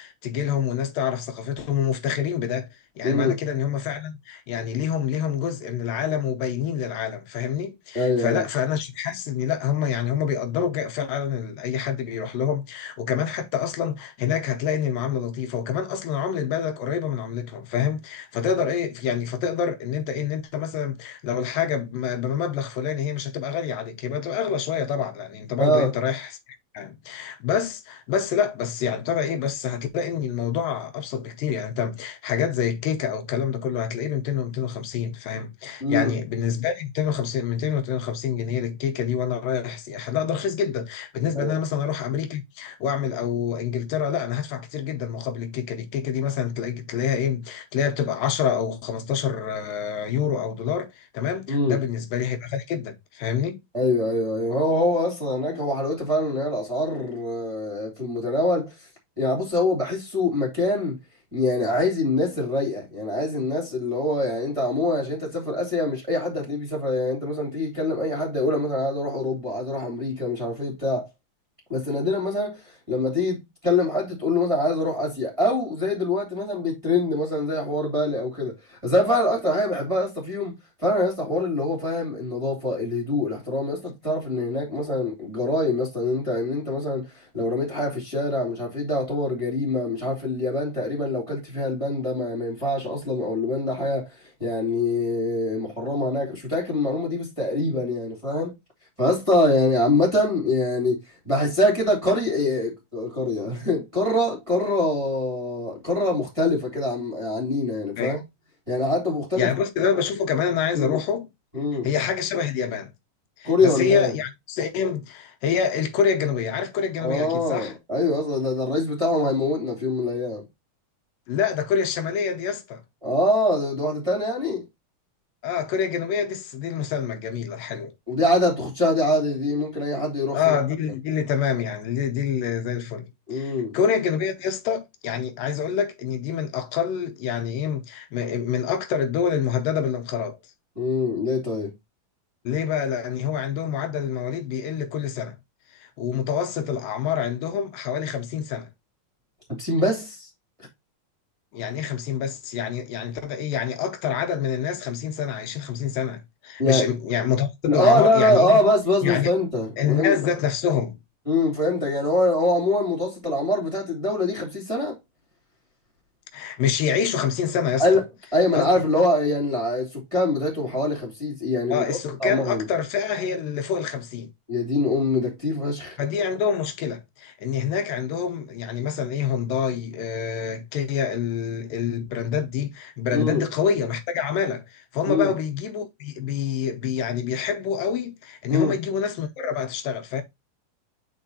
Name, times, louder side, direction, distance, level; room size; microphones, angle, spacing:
voice 1, 0.0-2.7 3.0-26.3 26.7-53.6 108.0-108.2 109.4-111.3 111.8-112.9 113.4-117.7 121.3-122.8 125.4-127.9 130.3-140.4 142.5-145.4 145.8-148.7 151.5-158.6 159.0-159.3 159.8-161.0 166.3-167.8 168.5-168.8 171.7-174.3 176.0-190.2, left 8 dB, 80° left, 2.5 m, -26 dB
voice 2, 3.0-3.4 7.9-8.4 25.6-25.9 35.8-36.1 41.4-41.6 51.5-51.8 53.7-58.9 59.2-61.0 61.3-71.1 71.7-94.1 94.4-98.6 99.0-101.0 101.2-108.2 108.7-109.6 110.7-111.0 111.5-111.9 113.4-114.1 117.0-120.4 123.0-124.6 128.1-130.6 133.3-133.7 140.8-141.7 149.5-150.3 156.6-156.9 157.7-160.2 161.3-164.9 167.8-168.0 168.3-172.6 174.5-176.0 183.1-183.4 185.1-185.3 188.5-188.7, left 2 dB, 10° right, 2.3 m, -24 dB
9.2 x 4.5 x 2.7 m
omnidirectional pair, 4.0 m